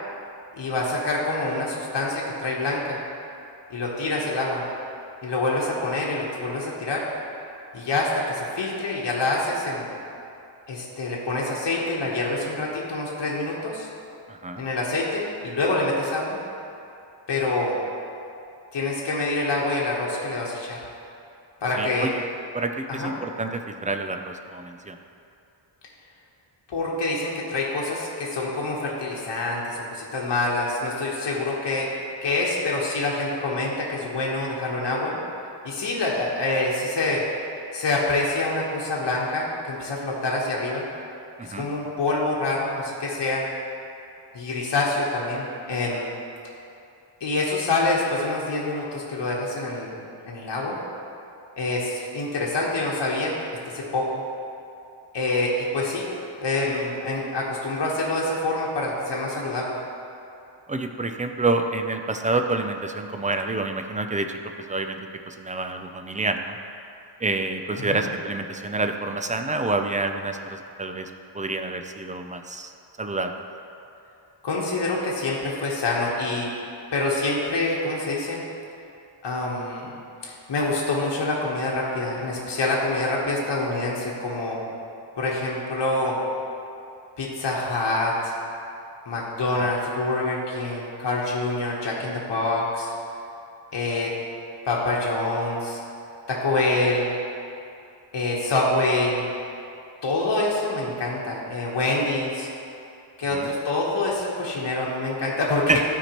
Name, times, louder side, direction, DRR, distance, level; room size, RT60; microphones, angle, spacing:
voice 1, 0.5-3.0 3.7-4.6 5.2-7.0 7.7-9.8 10.7-13.9 14.6-16.4 17.3-17.8 18.7-20.8 21.6-22.1 22.9-23.1 26.7-31.9 32.2-35.2 35.6-37.2 37.7-40.9 41.4-43.4 44.3-46.1 47.2-49.9 50.2-50.8 51.6-53.4 53.7-54.2 55.1-56.1 56.4-59.7 67.8-68.1 74.4-76.5 76.9-78.4 79.2-79.9 80.2-84.6 85.2-86.2 87.2-88.4 89.1-92.9 93.7-94.1 94.7-95.8 96.3-97.2 98.1-99.3 100.0-102.5 103.2-105.8, left 2 dB, 60° left, -4 dB, 1.1 m, -26 dB
voice 2, 14.3-14.7 21.8-22.2 22.5-25.0 41.4-41.7 60.7-64.4 64.7-65.0 65.3-66.6 67.2-72.7 73.0-73.3 89.6-89.7 103.3-103.5 105.7-105.8, right 2 dB, 15° right, 6 dB, 0.3 m, -28 dB
13.0 x 4.4 x 3.0 m, 2.7 s
wide cardioid pair, 90°, 49 cm